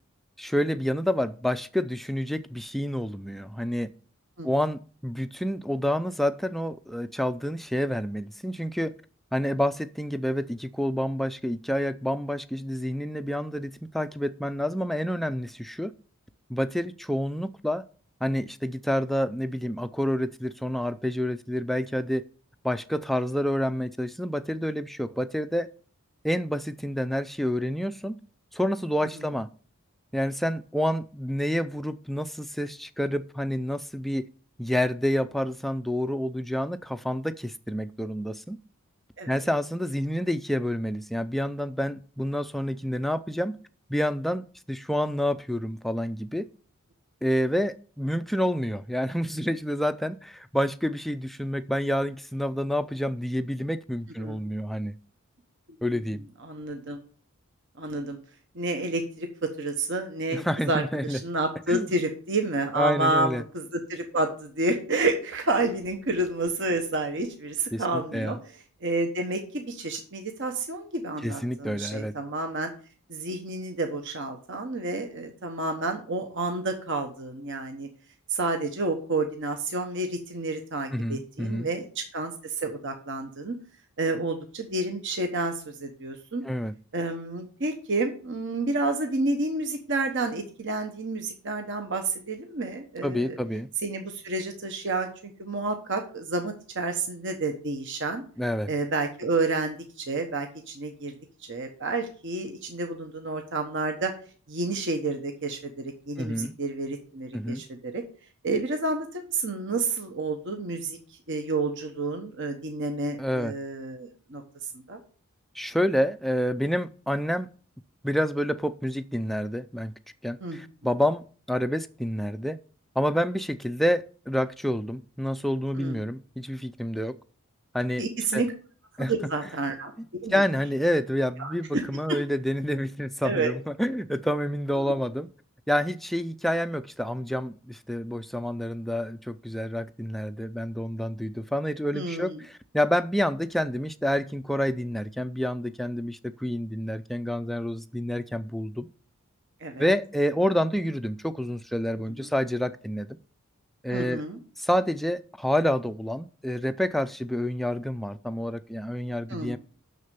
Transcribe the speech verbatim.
Şöyle bir yanı da var, başka düşünecek bir şeyin olmuyor. Hani, o Hımm. an bütün odağını zaten o, eee, çaldığın şeye vermelisin. Çünkü, hani, bahsettiğin gibi evet, iki kol bambaşka, iki ayak bambaşka, işte, zihninle bir anda ritmi takip etmen lazım ama en önemlisi şu: bateri çoğunlukla, hani, işte, gitarda, ne bileyim, akor öğretilir, sonra arpej öğretilir, belki hadi başka tarzlar öğrenmeye çalışırsın. Bateride öyle bir şey yok. Bateride en basitinden her şeyi öğreniyorsun, sonrası Hı hı. doğaçlama. Yani, sen o an neye vurup, nasıl ses çıkarıp, hani, nasıl bir yerde yaparsan doğru olacağını kafanda kestirmek zorundasın. Yani, sen Evet. aslında zihnini de ikiye bölmelisin. Yani, bir yandan ben bundan sonrakinde ne yapacağım, bir yandan, işte, şu an ne yapıyorum falan gibi, eee, ve mümkün olmuyor. Yani, bu süreçte zaten başka bir şey düşünmek, ben yarınki sınavda ne yapacağım diyebilmek mümkün Hımm. olmuyor, hani. Öyle diyeyim. Anladım, anladım. Ne elektrik faturası ne kız Aynen öyle. arkadaşının attığı trip, değil mi? Aynen "Aman, bu öyle. kız da trip attı." diye kalbinin kırılması vs. hiçbirisi Kesinlikle kalmıyor. ya. Eee, demek ki bir çeşit meditasyon gibi Kesinlikle anlattığın öyle, şey. evet. Tamamen zihnini de boşaltan ve, eee, tamamen o anda kaldığın, yani, sadece o koordinasyon ve ritimleri Hı takip hı. Hı ettiğin hı. ve çıkan sese odaklandığın, eee, oldukça derin bir şeyden söz ediyorsun. Evet. Emm, peki, ımm, biraz da dinlediğin müziklerden, etkilendiğin müziklerden bahsedelim mi? Tabii, Eee, tabii. seni bu sürece taşıyan çünkü muhakkak zaman içerisinde de değişen, Evet. eee, belki öğrendikçe, belki içine girdikçe, belki içinde bulunduğun ortamlarda yeni şeyleri de keşfederek, Hı yeni hı. müzikleri ve Hı ritimleri hı. keşfederek. Eee, biraz anlatır mısın? Nasıl oldu müzik, eee, yolculuğun, eee, dinleme, Evet. eee, noktasında? Şöyle, eee, benim annem biraz, böyle, pop müzik dinlerdi ben küçükken. Hıı. Babam arabesk dinlerdi ama ben bir şekilde rock'çı oldum. Nasıl olduğumu Hıı. bilmiyorum. Hiçbir fikrim de yok. Hani, İkisinin işte karışımıdır zaten rock, değil mi? Yani, hani, evet, ya, bir bakıma öyle denilebilir sanırım. Evet. E, tam emin de Hıı. olamadım. Ya, hiç şey hikâyem yok, işte, amcam, işte, boş zamanlarında çok güzel rock dinlerdi, ben de ondan duydum falan, hiç öyle bir şey yok. Hıı. Ya, ben bir anda kendimi, işte, Erkin Koray dinlerken, bir anda kendimi, işte, Queen dinlerken, Guns N' Roses dinlerken buldum ve, Evet. eee, oradan da yürüdüm. Çok uzun süreler Hı boyunca hı. sadece rock dinledim. Hı Eee, hı. sadece hâlâ da olan, eee, rap'e karşı bir ön yargım var. Tam olarak, yani, ön yargı diye Hıı.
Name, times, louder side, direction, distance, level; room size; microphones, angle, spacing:
voice 1, 0.4-3.9 4.4-8.9 9.3-15.9 16.5-17.8 18.2-22.2 22.6-25.7 26.2-28.2 28.5-29.5 30.1-34.3 34.6-38.6 39.3-43.6 43.9-46.5 47.2-54.9 55.8-56.2 60.3-61.2 61.7-61.9 62.8-63.4 67.7-68.4 71.2-72.1 80.9-81.7 86.4-86.7 93.0-93.7 98.4-98.7 106.2-106.5 107.3-107.6 113.2-113.5 115.5-117.5 118.0-119.9 120.2-122.6 123.0-127.2 127.7-128.0 128.3-128.4 129.0-129.1 130.0-130.1 130.3-135.3 135.7-148.9 149.8-153.2 153.8-154.2 154.6-159.6, equal, ahead, 0.4 m, -28 dB
voice 2, 56.4-57.0 57.8-58.2 58.5-60.8 61.1-68.4 68.8-72.7 73.1-77.9 78.3-83.6 84.0-86.4 86.9-93.4 93.8-98.2 98.7-101.1 101.4-104.1 104.5-108.0 108.4-114.4 114.7-115.0 120.4-120.6 125.7-126.0 128.0-128.5 129.0-129.9 130.2-130.4 131.4-131.8 132.1-132.2 133.2-133.5 134.8-134.9 141.9-142.4 149.6-149.9 152.2-152.3 153.9-154.4 159.3-159.6, right 2 dB, 55° right, 1.1 m, -30 dB
6.6 x 6.5 x 6.9 m
head